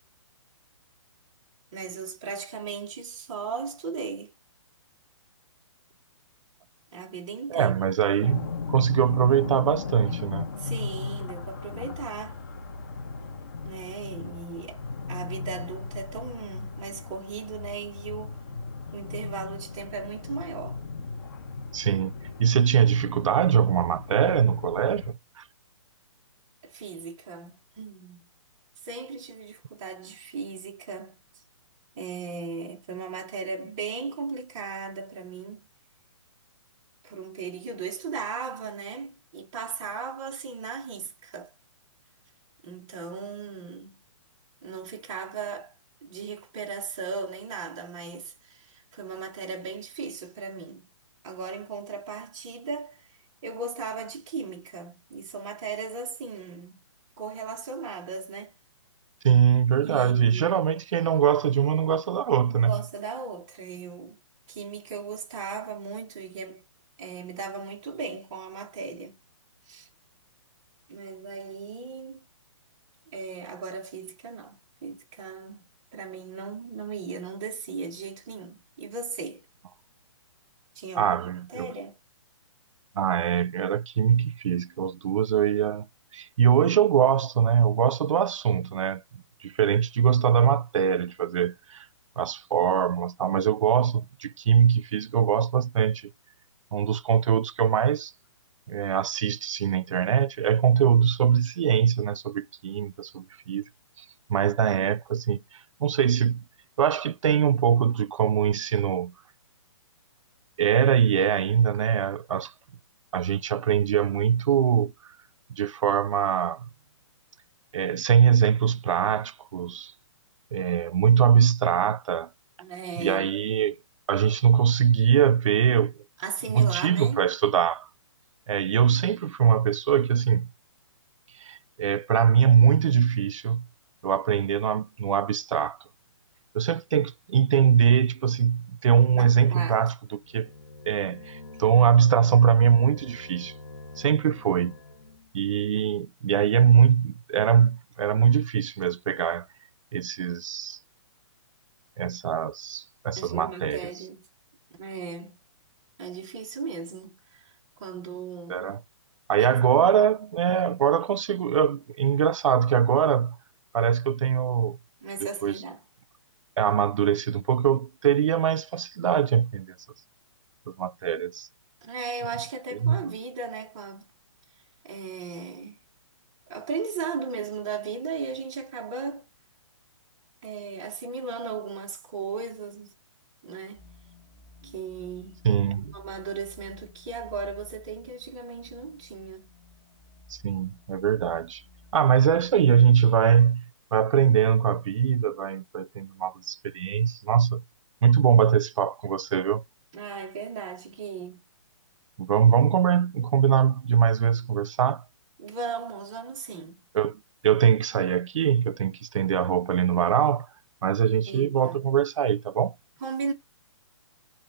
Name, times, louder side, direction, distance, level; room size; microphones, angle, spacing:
voice 1, 1.7-4.3 6.9-7.7 10.6-12.4 13.6-14.8 15.1-18.4 18.9-20.8 26.6-28.3 28.8-31.2 32.0-35.7 37.0-41.5 42.6-44.0 44.6-45.7 46.0-50.9 51.2-53.0 53.4-56.8 57.2-58.5 59.8-60.6 62.5-64.2 64.5-66.6 67.0-69.2 69.7-69.9 70.9-72.2 73.1-79.4 80.8-82.0 122.6-123.3 126.2-127.2 139.1-139.8 153.2-154.2 154.7-155.4 156.0-157.5 157.8-158.7 159.4-159.9 165.0-165.8 171.8-174.1 174.8-175.8 176.5-179.2 180.4-182.9 183.4-183.8 184.6-185.4 185.9-189.5 199.9-201.4 205.4-206.8 211.2-211.8 213.0-213.3, right 5 dB, 10° right, 0.3 m, -36 dB
voice 2, 7.5-10.5 21.7-22.1 22.4-25.4 59.2-62.8 81.0-81.7 83.0-85.9 86.1-89.0 89.4-91.9 92.2-96.1 96.7-98.1 98.7-103.6 104.0-104.1 104.3-105.4 105.8-106.4 106.8-109.1 110.6-112.5 113.1-114.9 115.5-116.7 117.7-119.9 120.5-122.3 123.0-123.8 124.1-125.9 126.5-127.9 128.5-130.5 131.3-133.7 134.0-135.8 136.5-140.5 140.9-143.5 144.0-144.8 145.3-149.5 149.9-150.8 152.0-153.9 158.5-158.8 159.3-163.4 163.7-164.8 165.2-165.6 166.6-169.8 170.7-171.5 172.7-173.2 185.4-186.0 190.3-191.6 191.9-193.7 193.9-197.6 198.0-199.6 202.2-205.0 206.9-210.5 210.8-212.8, right 8 dB, 85° right, 0.4 m, -22 dB
sound 1, 8.2-25.1, left 4 dB, 40° left, 0.5 m, -36 dB
sound 2, 140.2-145.3, left 2 dB, 60° left, 0.9 m, -45 dB
slow dark drone, 183.7-192.8, left 2 dB, 25° left, 0.9 m, -53 dB
3.2 x 2.4 x 3.6 m
hypercardioid pair, 175°, 16 cm